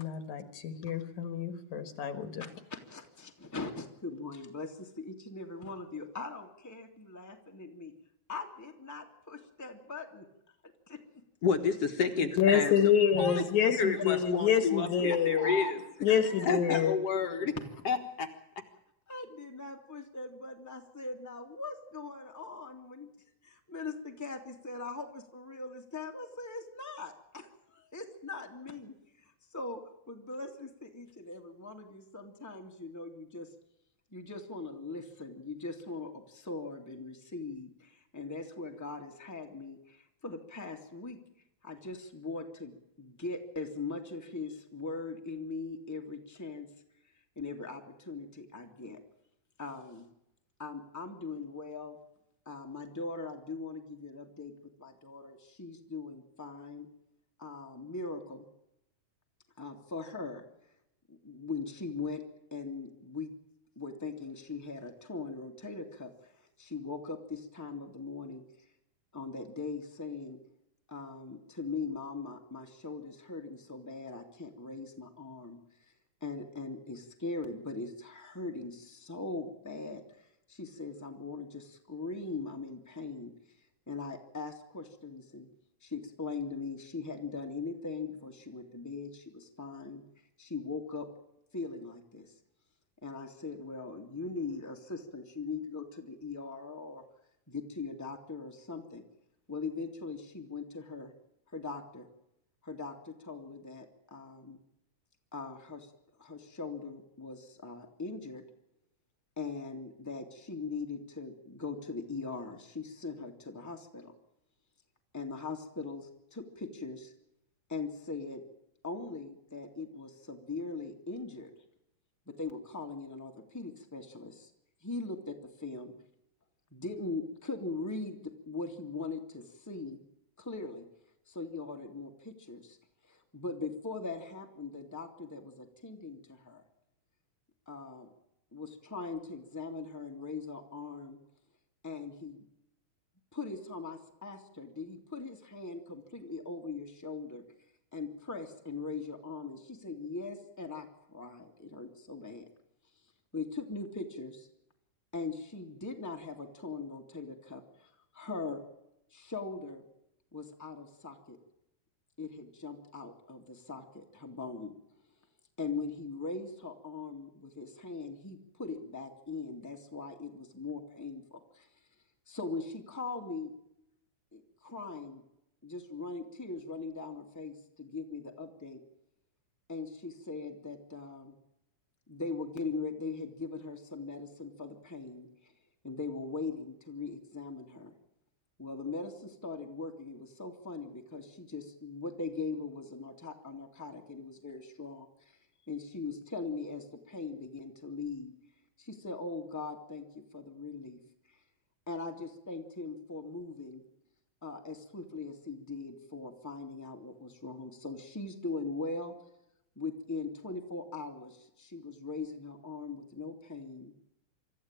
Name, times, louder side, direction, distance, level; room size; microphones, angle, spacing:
voice 1, 0.0-2.4 12.4-14.6 14.9-15.5 16.0-17.0, left 8 dB, 75° left, 3.1 m, -27 dB
voice 2, 2.4-7.9 8.3-10.3 10.9-11.0 13.2-14.0 15.4-15.7 19.1-23.1 23.4-29.8 30.1-33.5 34.1-41.2 41.6-46.7 47.4-49.0 49.6-50.1 50.6-52.0 52.5-54.5 54.8-56.9 57.4-58.4 59.6-60.4 61.1-62.2 62.5-63.3 63.8-68.4 69.1-70.4 70.9-75.6 76.2-83.3 83.9-85.5 85.8-90.0 90.4-91.1 91.5-92.3 93.0-97.0 97.5-99.0 99.5-101.1 101.5-102.1 102.6-104.6 105.3-105.9 106.2-108.4 109.4-114.1 115.1-117.1 117.7-118.4 118.8-121.5 122.3-124.5 124.8-125.9 126.7-130.0 130.4-130.9 131.3-132.8 133.0-136.6 137.7-138.1 138.5-141.2 141.8-142.4 143.3-147.4 147.9-152.5 153.3-154.5 155.1-157.9 158.1-158.6 159.1-159.8 160.3-161.4 162.2-164.8 165.6-171.7 172.3-173.5 174.3-175.2 175.6-178.8 179.7-181.3 182.1-185.5 185.8-187.9 188.6-195.4 195.7-198.3 198.8-201.0 201.3-201.4 201.9-203.8 204.4-209.1 209.8-213.9, left 3 dB, 5° left, 2.0 m, -40 dB
voice 3, 11.4-12.7 13.2-13.3 13.8-14.9 15.3-15.8 16.1-17.5 17.9-18.3, left 5 dB, 60° left, 2.4 m, -30 dB
25.5 x 14.5 x 9.0 m
omnidirectional pair, 3.4 m